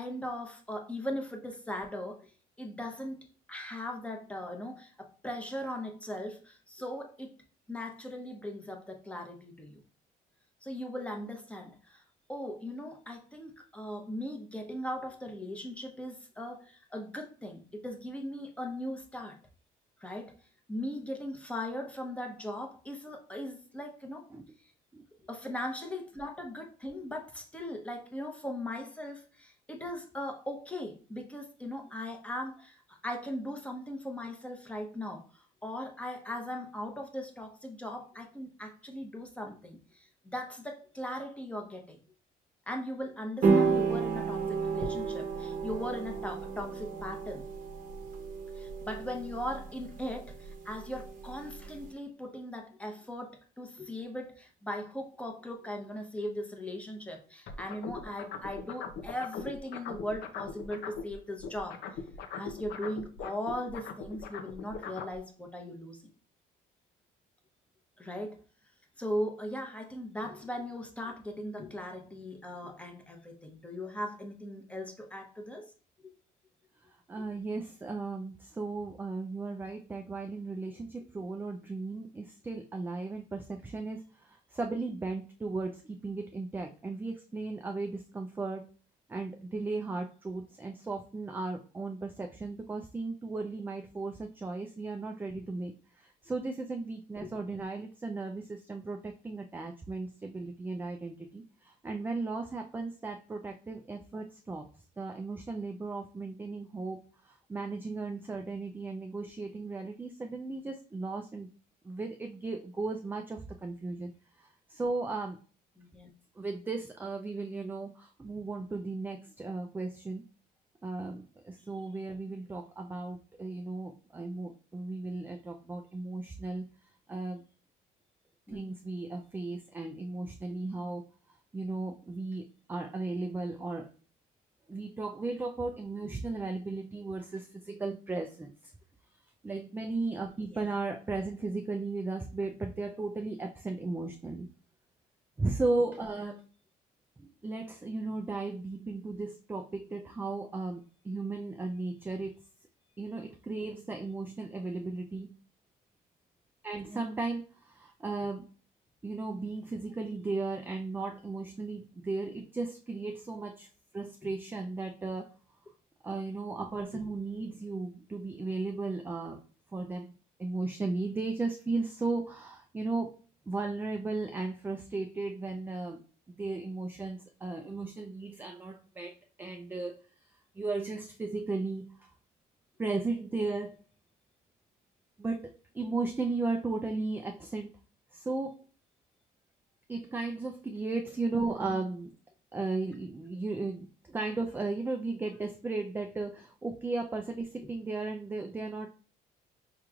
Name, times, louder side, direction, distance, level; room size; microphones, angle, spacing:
voice 1, 0.0-2.3 2.6-7.3 7.7-9.8 10.6-12.0 12.3-19.4 20.0-20.3 20.7-24.3 25.2-42.0 42.7-47.5 48.5-61.8 62.3-66.0 68.0-68.4 69.0-75.7 97.2-97.4 115.8-116.1 128.5-128.8 136.0-136.1 140.5-140.7 146.2-146.3 156.8-157.1 164.2-164.3 166.9-167.1 191.6-191.8, left 1 dB, 5° left, 0.8 m, -39 dB
sound 1, 43.4-51.9, right 5 dB, 50° right, 0.8 m, -32 dB
sound 2, 57.5-61.1 61.4-65.2, left 6 dB, 75° left, 0.6 m, -40 dB
voice 2, 77.1-88.6 89.1-104.7 105.0-107.0 107.2-111.5 111.8-114.1 114.4-115.4 116.4-120.2 120.8-126.6 127.1-127.4 128.5-131.0 131.5-133.9 134.7-138.7 139.4-144.5 145.4-146.4 147.2-152.3 153.0-155.3 156.6-158.5 159.0-163.7 163.9-165.3 166.0-169.4 169.7-170.1 170.4-173.1 173.5-176.0 176.3-180.0 180.6-182.1 182.8-183.7 185.2-187.7 188.1-188.6 189.9-192.1 192.5-198.9, right 3 dB, 10° right, 0.3 m, -36 dB
4.9 x 3.0 x 2.3 m
cardioid pair, 110°, 17 cm